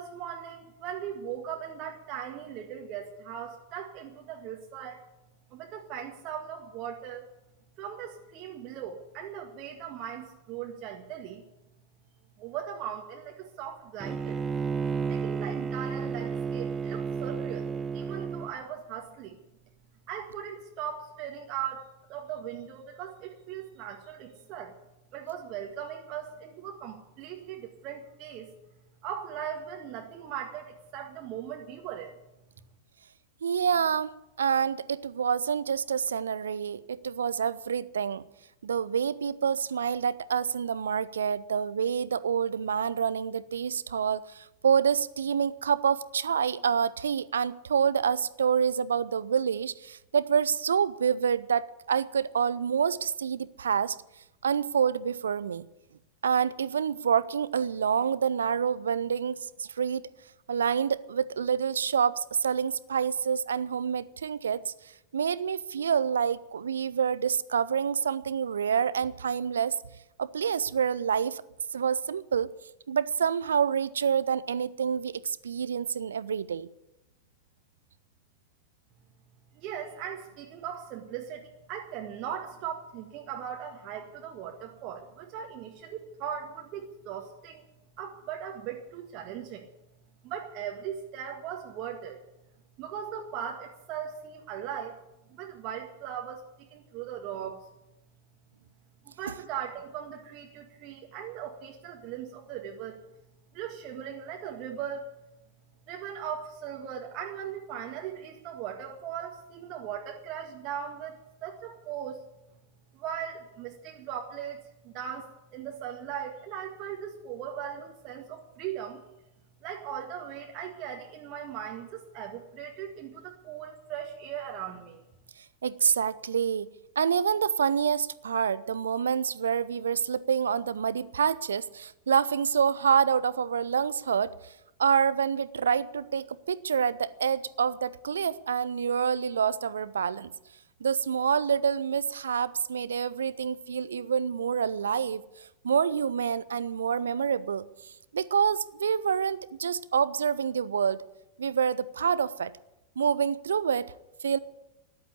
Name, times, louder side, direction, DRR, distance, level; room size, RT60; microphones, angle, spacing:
voice 1, 0.0-5.0 5.5-7.3 7.8-11.4 12.4-14.4 15.0-19.4 20.1-24.7 25.1-28.5 29.0-32.2 79.6-87.6 88.0-89.7 90.2-92.2 92.8-95.0 95.3-97.7 99.1-103.0 103.5-105.1 105.9-112.2 112.9-114.6 114.8-119.0 119.6-125.0, right 9 dB, 40° right, 1 dB, 1.9 m, -39 dB
Bowed string instrument, 14.0-18.5, right 6 dB, 20° right, 0.4 m, -32 dB
voice 2, 33.4-34.1 34.4-38.2 38.6-54.0 54.4-55.7 56.2-60.0 60.5-64.7 65.1-69.7 70.2-71.4 71.7-72.5 72.9-76.7 125.6-126.7 127.0-134.3 134.8-140.3 140.8-145.2 145.6-147.7 148.1-151.0 151.4-152.5 153.0-153.9 154.2-154.4, right 7 dB, 70° right, 19 dB, 0.6 m, -27 dB
13.5 x 11.5 x 8.6 m, 0.93 s
figure-of-eight pair, 90°, 0 cm